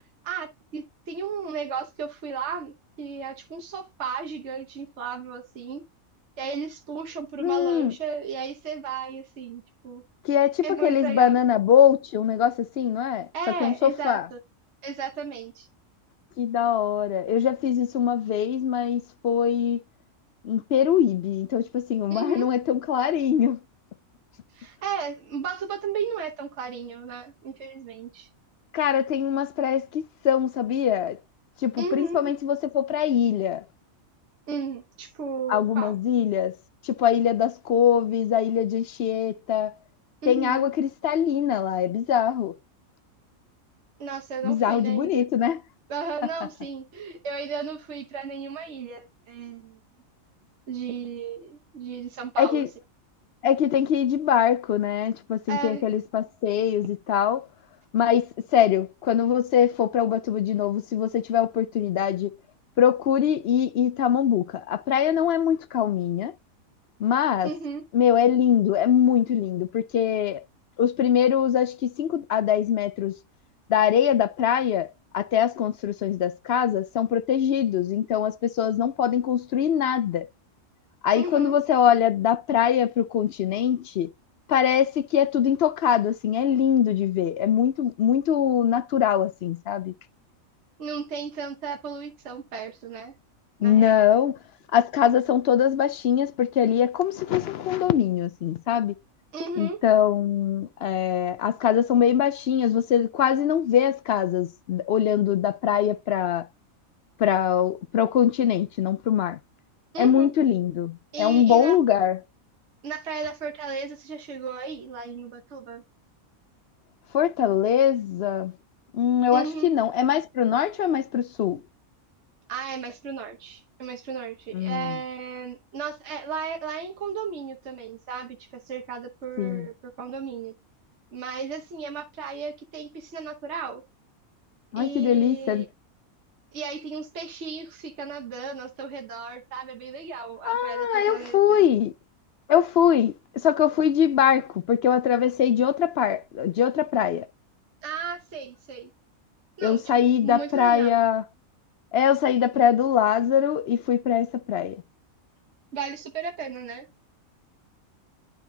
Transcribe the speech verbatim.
Ah, e tem um negócio que eu fui lá, que é tipo um sofá gigante inflável assim. E aí eles puxam por uma Hum, lancha e aí você vai, assim, tipo, que é tipo é muito aqueles legal. banana boat, um negócio assim, não é? Só que é um É, sofá. exato. Exatamente. Que da hora. Eu já fiz isso uma vez, mas foi em Peruíbe. Então, tipo assim, o mar Uhum. não é tão clarinho. É, Ubatuba também não é tão clarinho, né? Infelizmente. Cara, tem umas praias que são, sabia? Tipo, Uhum. principalmente se você for pra ilha. Uhum. Tipo, qual? Algumas ilhas, tipo a Ilha das Couves, a Ilha de Anchieta, tem Uhum. água cristalina lá, é bizarro. Nossa, eu não fui, Bizarro de né? bonito, né? Aham, não, sim. Eu ainda não fui pra nenhuma ilha é, de, de, de São É Paulo, que, assim. é que tem que ir de barco, né? Tipo assim, tem É, aqueles passeios e tal. Mas, sério, quando você for para Ubatuba de novo, se você tiver oportunidade, procure ir em Itamambuca. A praia não é muito calminha, mas, uhum. meu, é lindo, é muito lindo, porque os primeiros, acho que cinco a dez metros da areia da praia até as construções das casas são protegidos, então as pessoas não podem construir nada. Aí quando Uhum. você olha da praia para o continente, parece que é tudo intocado, assim, é lindo de ver, é muito, muito natural, assim, sabe? Não tem tanta poluição perto, né? Na real. Não, as casas são todas baixinhas, porque ali é como se fosse um condomínio, assim, sabe? Uhum. Então, é, as casas são bem baixinhas, você quase não vê as casas olhando da praia para para o continente, não para o mar. É Uhum. muito lindo, é um E, e bom na, lugar. na Praia da Fortaleza, você já chegou aí, lá em Ubatuba? Fortaleza, hum, eu acho que Uhum. não. É mais para o norte ou é mais para o sul? Ah, é mais pro norte. É mais pro norte. Hum, É... Nossa, é, lá, é, lá é em condomínio também, sabe? Tipo, é cercada sim. por, por condomínio. Mas, assim, é uma praia que tem piscina natural. Ai, que delícia. E, e aí tem uns peixinhos que ficam nadando ao seu redor, sabe? É bem legal a Praia da Ah, eu Fortaleza. fui. Eu fui. Só que eu fui de barco, porque eu atravessei de outra par... de outra praia. Ah, sei, sei. Eu Não, tipo, saí da muito legal. praia. É, eu saí da praia do Lázaro e fui pra essa praia. Vale super a pena, né?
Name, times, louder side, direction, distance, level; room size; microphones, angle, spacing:
voice 1, 0.2-5.8 6.4-10.0 10.6-11.3 13.3-14.4 14.8-15.7 22.1-22.5 24.5-28.3 31.8-32.3 34.5-36.0 40.2-40.7 44.0-45.2 45.9-49.8 50.7-52.6 55.5-55.8 67.4-67.8 81.1-81.6 90.8-93.1 93.6-94.0 99.3-99.8 109.9-110.3 111.1-111.8 112.8-115.8 119.3-119.7 122.5-130.5 131.1-133.8 134.8-135.7 136.5-141.6 147.8-148.9 149.6-150.9 155.7-156.9, right 5 dB, 55° right, 1.3 m, -34 dB
voice 2, 7.4-7.9 10.2-13.3 13.6-14.3 16.4-19.8 20.4-23.6 28.7-31.2 31.6-33.6 35.5-36.5 36.8-39.7 40.3-42.5 44.4-45.6 52.4-52.7 53.4-57.4 57.9-62.3 62.8-66.3 67.0-67.5 67.9-70.4 70.8-73.2 73.7-74.9 75.1-80.3 81.0-84.1 84.5-89.9 93.6-94.3 94.7-98.9 99.6-106.5 107.2-109.4 110.0-112.2 117.1-118.5 118.9-121.6 124.5-125.0 129.4-129.7 134.7-135.6 140.5-141.9 142.5-147.3 149.6-151.2 151.9-154.8, left 9 dB, 65° left, 0.7 m, -22 dB
11.5 x 3.9 x 2.7 m
omnidirectional pair, 1.4 m